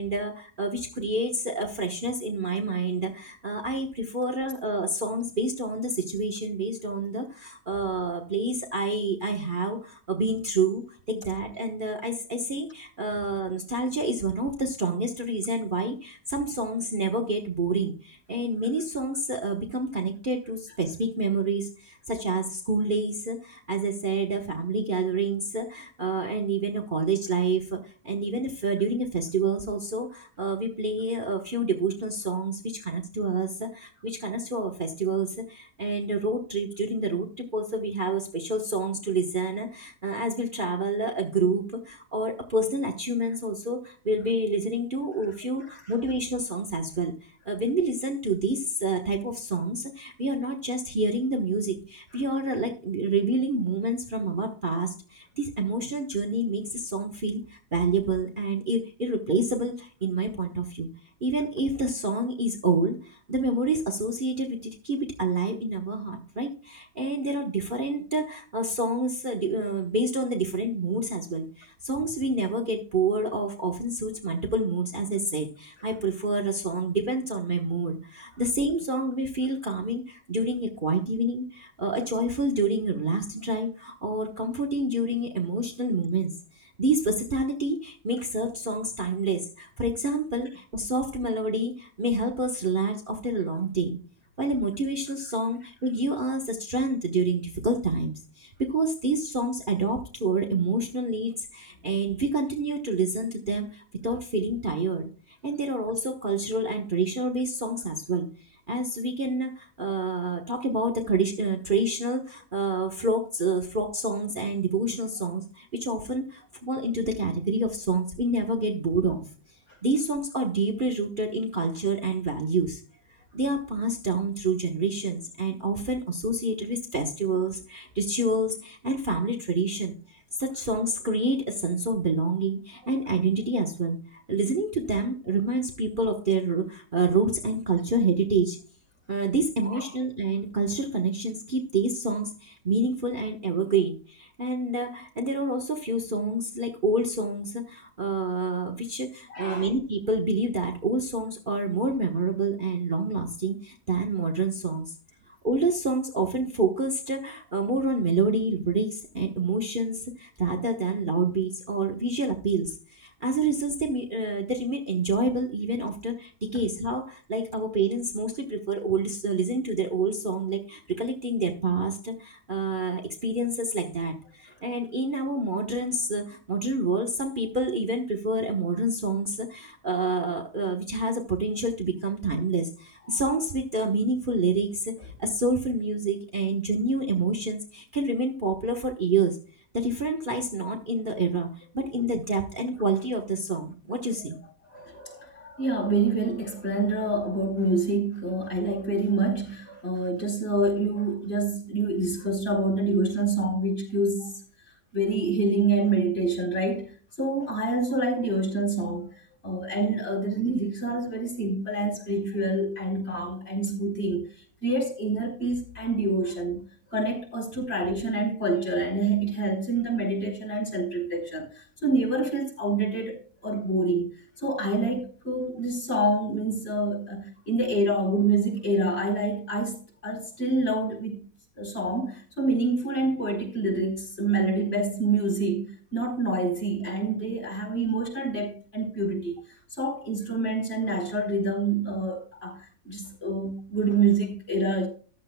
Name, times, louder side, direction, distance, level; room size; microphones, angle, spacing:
voice 1, 0.0-47.1 47.4-60.9 61.2-86.3 86.6-94.0 94.4-105.1 105.4-108.3 108.7-119.2 119.8-122.8 123.3-130.0 130.4-138.6 139.1-154.9 155.4-189.4 189.7-194.4 217.5-217.7, right 2 dB, 35° right, 1.3 m, -28 dB
voice 2, 149.3-149.7 194.7-204.4 204.9-206.9 207.2-209.1 209.4-214.2 214.6-216.6 216.9-224.1 224.4-231.2 231.6-239.4 239.8-244.9, right 3 dB, 40° left, 4.4 m, -27 dB
14.0 x 11.5 x 2.2 m
omnidirectional pair, 1.6 m